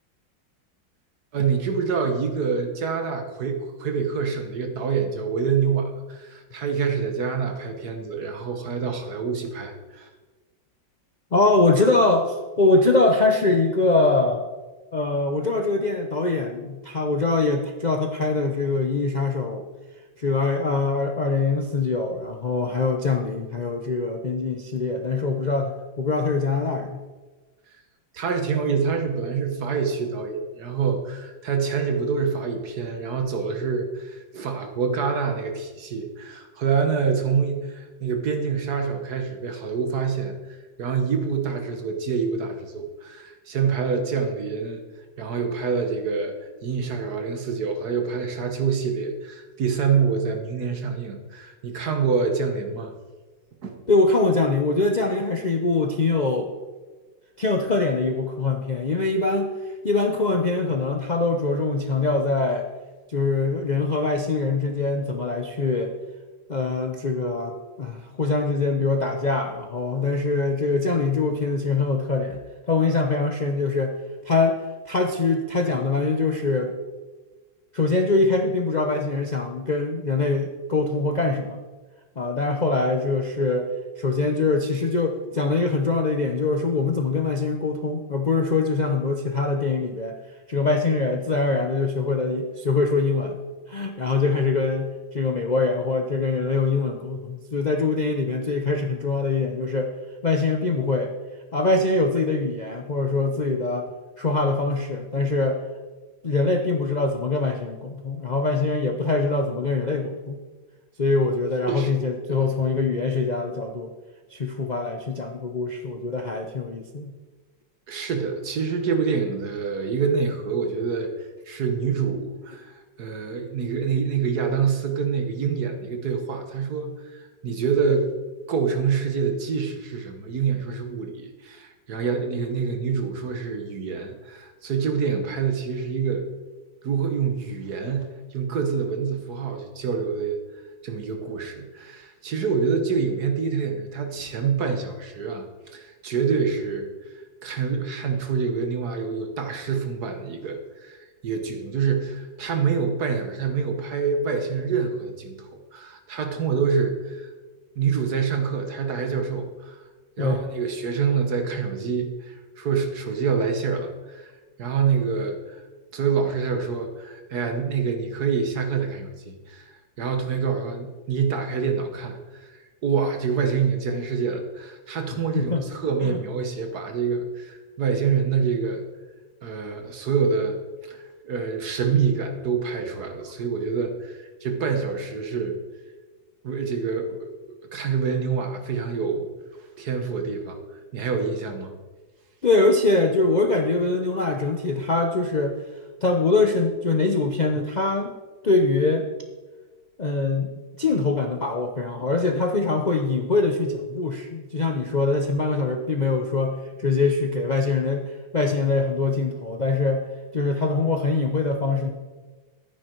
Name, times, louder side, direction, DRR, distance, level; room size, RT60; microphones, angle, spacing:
voice 1, 1.3-10.1 28.1-40.3 40.8-44.8 45.2-46.3 46.6-52.9 53.6-53.8 111.7-111.9 112.3-112.5 117.9-121.1 121.5-122.7 123.0-128.1 128.5-136.3 136.8-138.1 138.3-140.4 140.8-145.5 145.7-146.9 147.4-151.0 151.2-157.3 157.8-159.8 160.2-164.3 164.6-165.6 165.9-169.6 170.0-172.5 172.8-178.8 179.4-180.6 180.9-185.6 186.4-187.3 187.7-189.3 189.8-190.6 190.9-191.7, right 6 dB, 60° right, 5 dB, 1.7 m, -26 dB
voice 2, 11.3-14.4 14.9-19.6 20.2-27.0 53.9-56.5 57.4-62.7 63.1-65.9 66.5-74.0 74.2-76.8 77.7-81.6 82.2-83.7 84.0-90.1 90.5-93.4 93.7-99.9 100.2-101.1 101.5-103.9 104.2-105.6 106.2-110.4 111.0-113.9 114.3-117.1 160.2-160.4 175.1-175.6 176.0-176.2 192.4-195.6 196.0-198.1 198.4-199.1 200.0-210.1 210.3-211.9, left 3 dB, 90° left, 4 dB, 0.4 m, -23 dB
12.5 x 9.4 x 4.6 m, 1.3 s
omnidirectional pair, 2.1 m